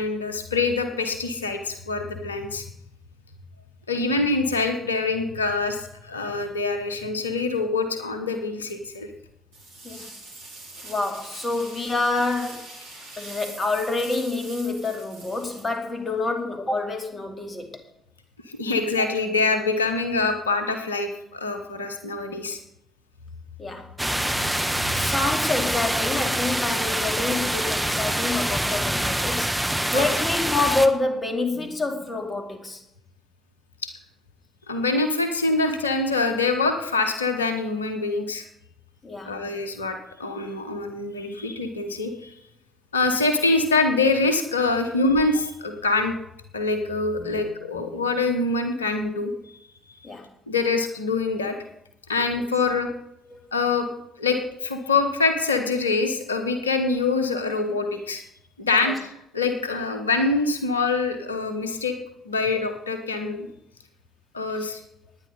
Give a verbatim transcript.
and uh, spray the pesticides for the plants. Uh, even in self-driving cars, uh, they are essentially robots on the wheels itself. Yeah. Wow, so we are re- already living with the robots, but we do not no- always notice it. Exactly, they are becoming a part of life uh, for us nowadays. Yeah, sounds exciting. I think I'm getting really exciting about the robotics. Let me know about the benefits of robotics. Um, benefits in the sense uh, they work faster than human beings, Yeah, uh, is what on, on benefit we can see. Uh, safety is that they risk uh, humans uh, can't uh, like uh, like uh, what a human can do. yeah, They risk doing that, and for uh, like for perfect surgeries, uh, we can use uh, robotics. That like uh, one small uh, mistake by a doctor can uh,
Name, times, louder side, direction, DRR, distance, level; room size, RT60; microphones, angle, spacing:
voice 1, 0.0-2.6 3.9-9.1 18.5-22.6 29.9-30.1 34.7-38.4 39.3-42.3 42.9-46.2 46.5-49.6 50.5-51.5 52.1-52.9 53.5-53.9 54.2-58.2 58.6-62.0 62.2-63.5 64.3-64.8, left 3 dB, 80° left, 8 dB, 1.0 m, -25 dB
sound 1, 9.5-16.2, right 2 dB, 75° right, 3.0 m, -43 dB
voice 2, 10.8-12.7 13.2-17.8 23.6-23.9 24.9-32.8 39.0-39.4 47.2-47.4 47.7-48.0 50.0-50.2 52.3-52.4 53.3-53.4 58.8-58.9 64.5-64.6, left 2 dB, 30° left, 4 dB, 2.7 m, -27 dB
sound 2, 24.0-30.9, right 1 dB, 5° right, 1.1 m, -25 dB
18.5 x 9.7 x 4.1 m, 0.82 s
figure-of-eight pair, 45°, 0 cm